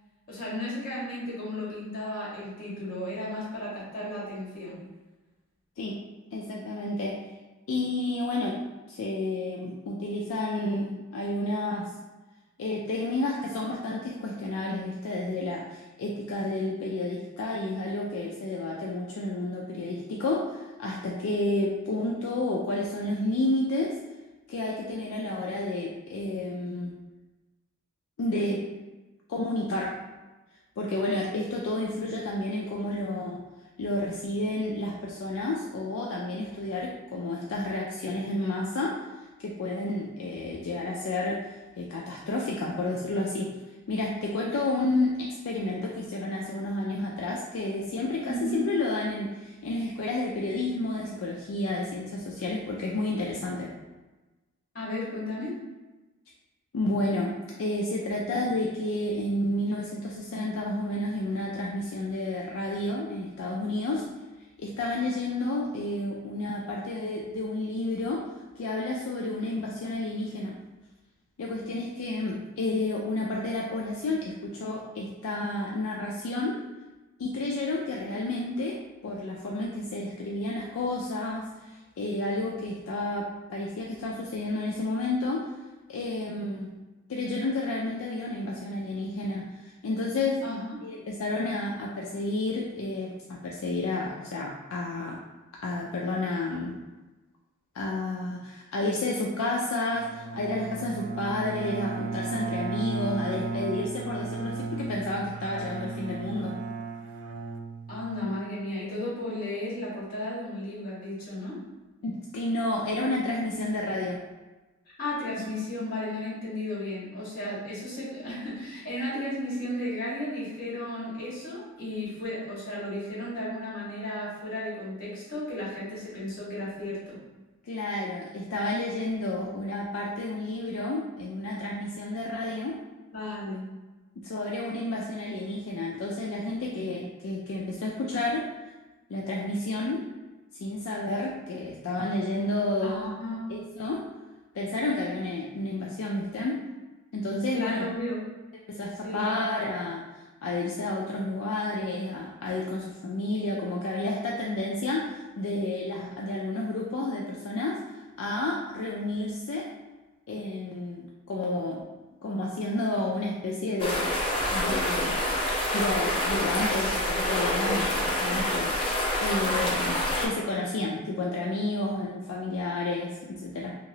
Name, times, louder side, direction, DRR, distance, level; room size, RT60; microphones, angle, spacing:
voice 1, 0.3-4.8 48.3-48.6 54.7-55.6 90.4-90.8 107.9-111.6 114.9-127.2 133.1-133.6 142.8-143.4 147.5-148.3 149.0-149.3, left 1 dB, 45° left, -7 dB, 1.4 m, -34 dB
voice 2, 6.3-7.2 7.7-11.9 12.6-24.0 24.5-27.0 28.2-28.7 29.3-29.9 30.8-33.4 33.8-39.1 39.4-41.5 41.8-43.6 43.9-53.7 56.7-57.3 57.6-64.1 64.6-68.3 68.6-70.6 71.4-76.6 77.2-85.5 85.9-86.7 87.1-90.4 90.8-95.2 95.6-96.8 97.7-106.6 112.0-114.2 127.6-132.8 134.2-138.5 139.1-140.1 140.6-143.1 143.5-144.1 144.5-146.6 147.1-147.9 148.7-150.1 150.4-159.7 160.3-161.9 162.2-164.1 164.5-165.2 165.7-173.8, left 2 dB, 70° left, -2 dB, 0.4 m, -31 dB
Bowed string instrument, 99.9-108.4, right 3 dB, 75° right, 0.4 m, -35 dB
sound 1, 163.8-170.3, left 1 dB, 25° left, 0.6 m, -27 dB
2.9 x 2.8 x 2.7 m, 1.2 s
head